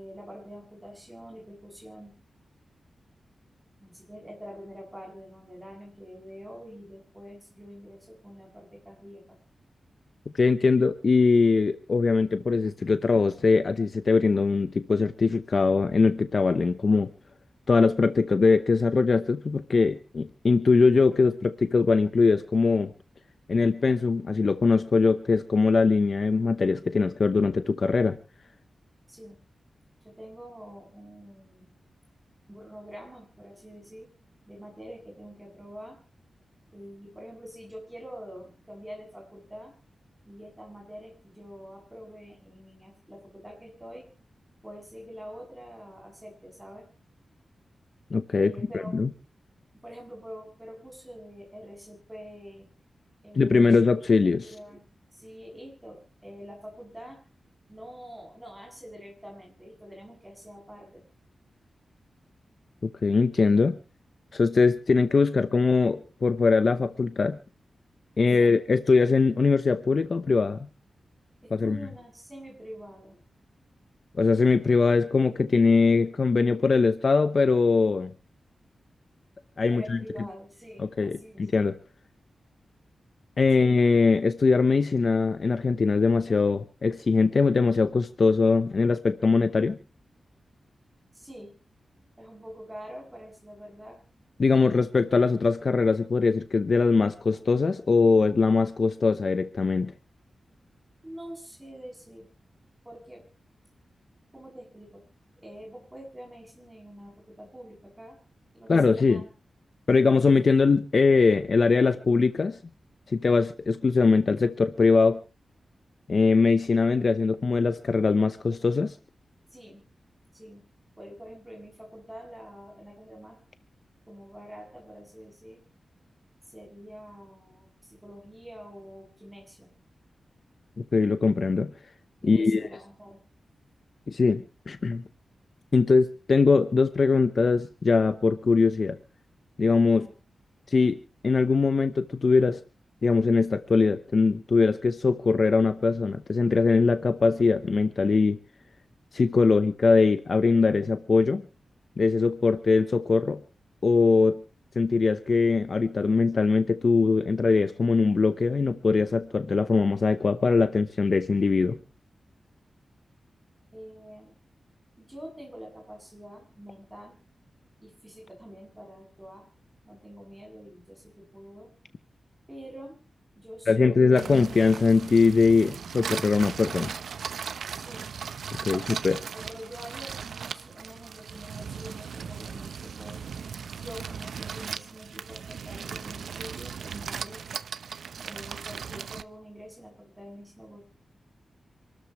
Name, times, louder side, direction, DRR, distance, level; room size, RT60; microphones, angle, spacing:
voice 1, 0.0-2.1 3.8-9.4 29.1-29.4 30.0-31.7 32.5-34.1 34.5-36.0 36.7-39.7 40.2-44.1 44.6-46.9 48.4-48.9 49.7-52.7 53.2-53.8 54.4-57.2 57.7-61.0 68.2-68.5 71.4-73.2 79.7-81.5 83.5-83.7 91.1-91.5 92.2-94.0 94.5-94.9 101.0-102.3 102.8-103.2 104.3-105.0 105.4-108.2 108.5-109.3 119.5-119.8 120.3-120.6 121.0-123.4 124.1-125.6 126.5-129.7 132.2-133.2 139.9-140.2 163.7-164.3 165.0-167.2 167.8-169.4 169.8-171.7 172.5-173.0 173.4-174.4 177.8-178.1 179.3-183.3 183.8-187.4 188.2-190.8, equal, 10° right, 2 dB, 7.8 m, -45 dB
voice 2, 10.3-17.1 17.7-22.9 23.5-28.2 48.1-48.5 48.9-49.1 53.4-54.5 62.8-63.8 64.3-67.4 68.2-70.7 71.5-71.9 74.2-78.1 79.6-80.0 80.8-81.8 83.4-89.8 94.4-99.9 108.7-109.2 109.9-112.6 113.1-115.2 116.1-119.0 130.8-131.7 132.2-132.7 134.1-135.0 135.7-139.0 139.6-140.1 140.7-141.0 141.2-142.6 143.0-148.4 149.1-151.4 152.0-153.4 153.8-154.4 154.8-161.8 173.7-176.9 178.6-179.2, left 4 dB, 40° left, 11 dB, 0.9 m, -22 dB
Bicycling Onboard Trail, 174.2-189.2, right 6 dB, 90° right, 0.8 m, -38 dB
27.5 x 13.0 x 3.1 m, 0.34 s
wide cardioid pair, 175°, 0 cm